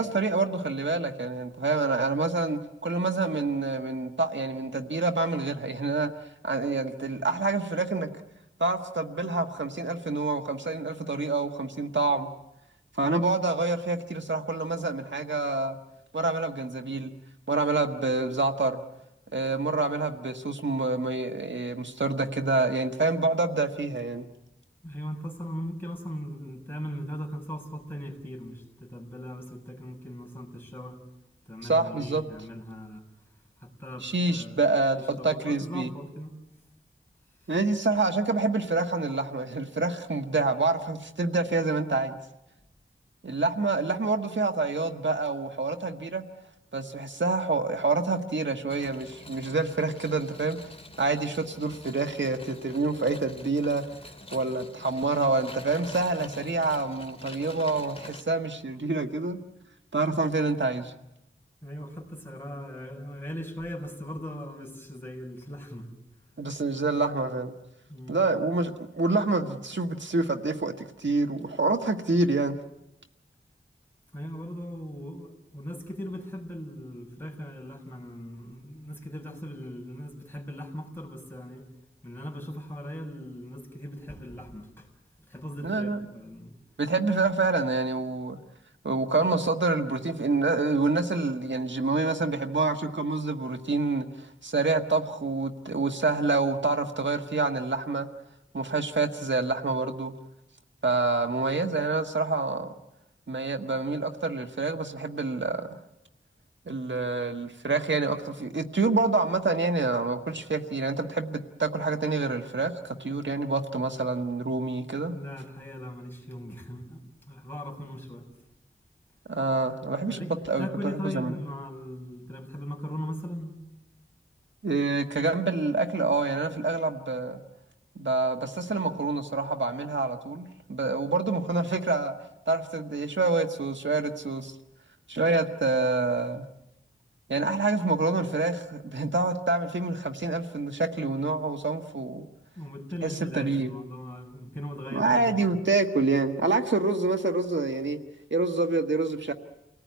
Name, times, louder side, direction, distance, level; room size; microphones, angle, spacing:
voice 1, 0.0-6.1 6.4-8.1 8.6-12.3 12.9-15.7 16.1-17.1 17.5-18.8 19.3-24.3 31.6-32.2 34.0-35.9 37.5-42.2 43.2-46.2 46.7-50.6 51.0-53.9 54.3-59.4 59.9-60.9 66.4-67.5 68.1-72.6 85.6-86.0 86.8-88.4 88.8-98.1 98.5-100.1 100.8-102.7 103.3-105.7 106.7-115.1 119.3-121.3 124.6-127.4 127.9-132.1 132.5-134.5 135.1-136.5 137.3-142.3 143.0-143.7 144.9-148.0 148.3-149.3, right 3 dB, 70° right, 1.4 m, -27 dB
voice 2, 24.8-31.0 31.5-33.0 33.6-34.6 35.0-36.4 37.4-37.5 61.6-65.9 67.9-68.2 74.1-81.7 82.0-84.9 85.3-86.6 115.1-118.3 120.1-123.6 142.6-145.5, equal, 10° left, 7.1 m, -39 dB
sound 1, 48.7-58.2, left 1 dB, 30° left, 2.2 m, -46 dB
29.5 x 19.0 x 9.4 m
wide cardioid pair, 50°, 20 cm